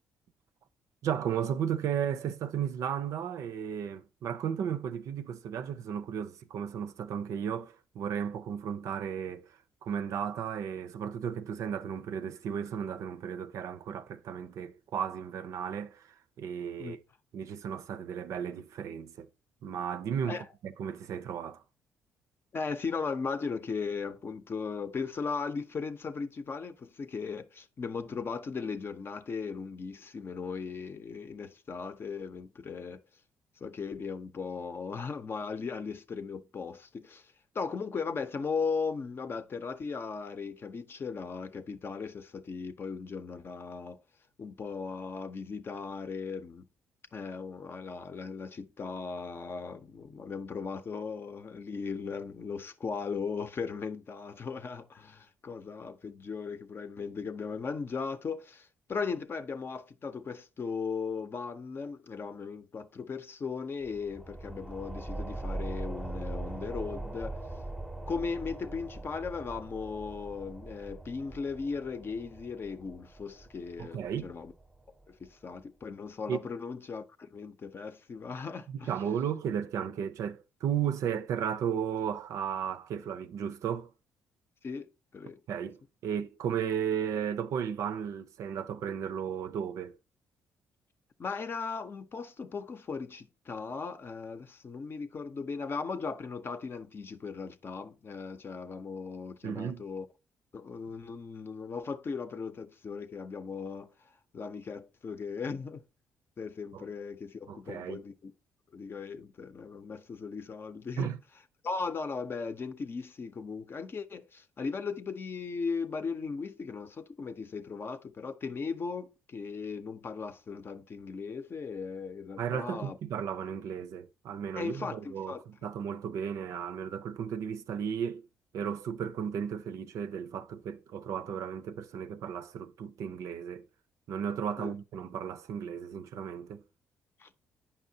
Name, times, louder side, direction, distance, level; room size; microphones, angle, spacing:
voice 1, 1.0-9.5 9.8-16.0 16.4-17.0 17.3-19.3 19.6-21.6 73.8-74.3 76.3-76.4 78.8-83.9 85.5-89.9 99.4-99.8 106.7-106.9 107.5-108.0 111.0-111.2 122.4-128.2 128.5-133.6 134.1-136.6, right 8 dB, 70° right, 0.5 m, -34 dB
voice 2, 22.5-33.0 33.6-44.0 44.4-46.6 47.1-67.4 68.1-74.5 75.1-79.0 84.6-85.4 91.2-100.1 100.5-103.9 104.3-105.8 106.4-108.3 108.7-111.1 111.6-123.0 124.6-125.4 134.6-134.7 137.2-137.3, left 5 dB, 40° left, 0.7 m, -37 dB
sound 1, 63.8-75.0, right 2 dB, 5° right, 0.7 m, -41 dB
8.4 x 5.4 x 2.7 m
supercardioid pair, 70°, 6 cm